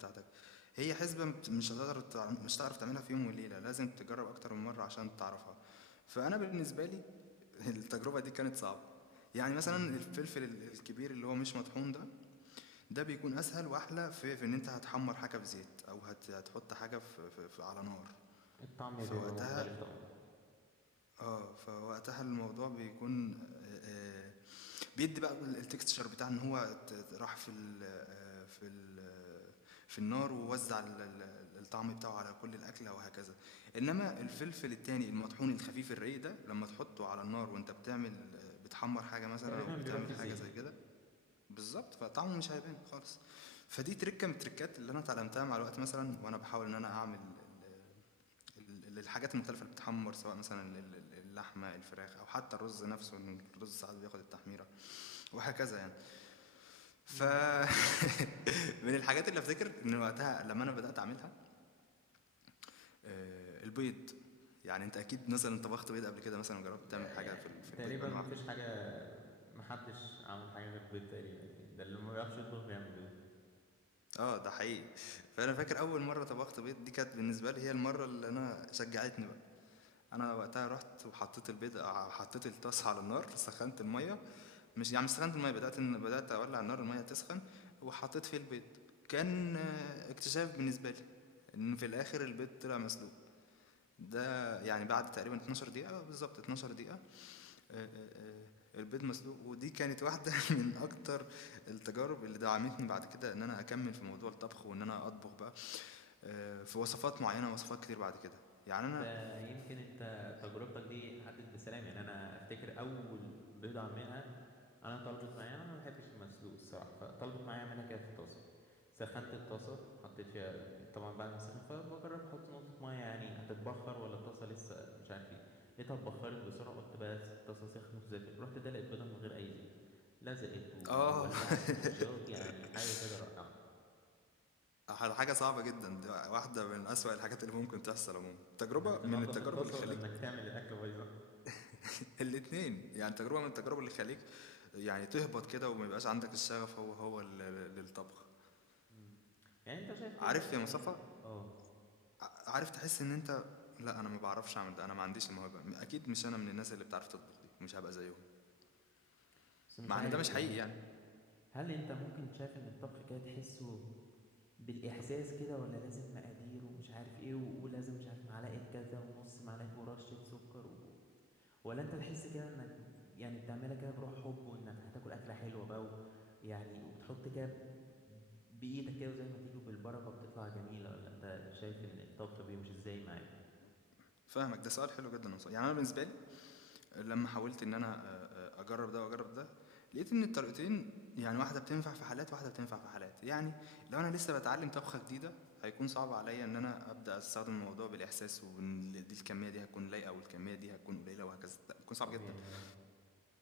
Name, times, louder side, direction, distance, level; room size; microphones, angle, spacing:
voice 1, 0.0-7.0 7.5-8.8 9.1-12.1 12.5-18.2 19.1-19.7 21.2-40.7 41.5-47.9 48.6-61.3 62.6-64.0 64.6-68.2 74.1-79.3 79.7-88.6 89.1-91.0 91.5-93.1 94.0-108.4 108.7-109.1 130.8-132.1 132.3-133.2 134.9-140.0 141.5-148.3 150.2-151.0 152.2-153.4 153.8-157.3 157.6-158.2 159.9-160.7 183.6-183.7 184.0-190.9 191.2-195.3 195.6-201.6 201.9-202.8, left 6 dB, 55° left, 0.3 m, -41 dB
voice 2, 18.6-20.0 39.4-40.4 57.1-57.4 66.7-73.1 108.9-114.3 114.8-118.4 118.7-133.5 138.8-141.1 148.9-149.2 149.7-150.9 151.2-151.5 159.7-160.7 161.5-163.8 164.6-170.9 171.4-177.6 177.9-183.3 202.0-202.6, equal, 10° left, 0.9 m, -48 dB
10.0 x 6.5 x 8.2 m
head